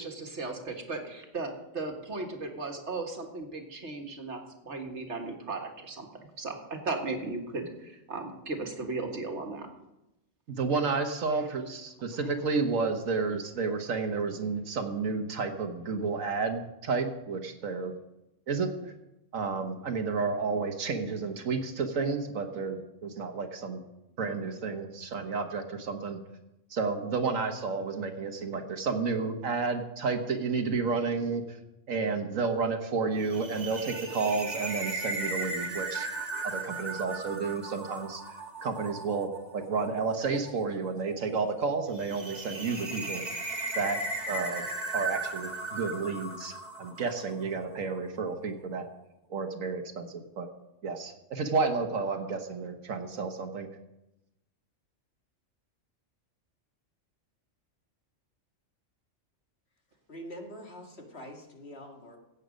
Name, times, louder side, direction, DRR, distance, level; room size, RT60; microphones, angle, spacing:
voice 1, 0.0-9.7 12.1-12.3, right 3 dB, 60° right, 3 dB, 1.9 m, -36 dB
voice 2, 10.5-17.9 18.5-18.9 19.3-23.8 24.2-26.2 26.7-31.6 31.9-36.1 36.4-38.2 38.6-43.2 43.8-44.0 44.3-44.6 44.9-48.9 49.3-50.5 50.8-53.7, right 4 dB, 80° right, 6 dB, 1.6 m, -31 dB
sound 1, 33.2-47.5, right 2 dB, 35° right, 1.5 m, -37 dB
voice 3, 60.1-62.2, equal, 55° left, 2 dB, 2.1 m, -44 dB
16.0 x 8.4 x 5.2 m, 0.91 s
omnidirectional pair, 1.4 m